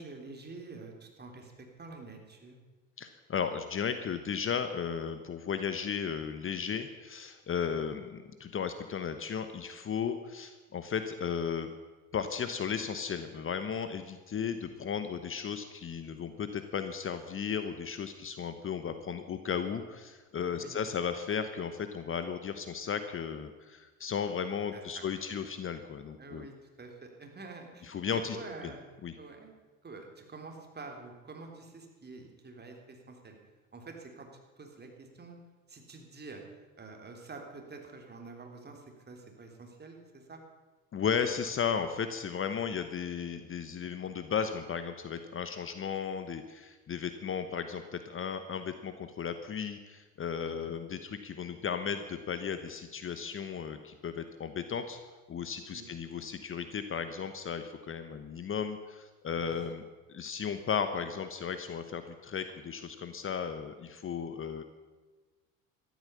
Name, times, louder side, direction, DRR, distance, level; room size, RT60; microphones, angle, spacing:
voice 1, 0.0-1.5 1.8-2.6 7.7-7.8 20.5-20.8 24.7-25.4 26.2-28.9 29.2-29.5 29.8-33.4 33.7-34.3 34.6-35.4 35.7-36.4 36.8-40.4 50.4-50.7 55.7-55.9 59.4-59.6, right 3 dB, 25° right, 2 dB, 3.5 m, -47 dB
voice 2, 3.0-11.7 12.1-26.5 27.9-28.4 29.0-29.1 40.9-55.0 55.3-59.8 60.1-64.6, left 7 dB, 30° left, 9 dB, 1.1 m, -35 dB
13.5 x 12.5 x 6.9 m, 1.3 s
hypercardioid pair, 70°, 39 cm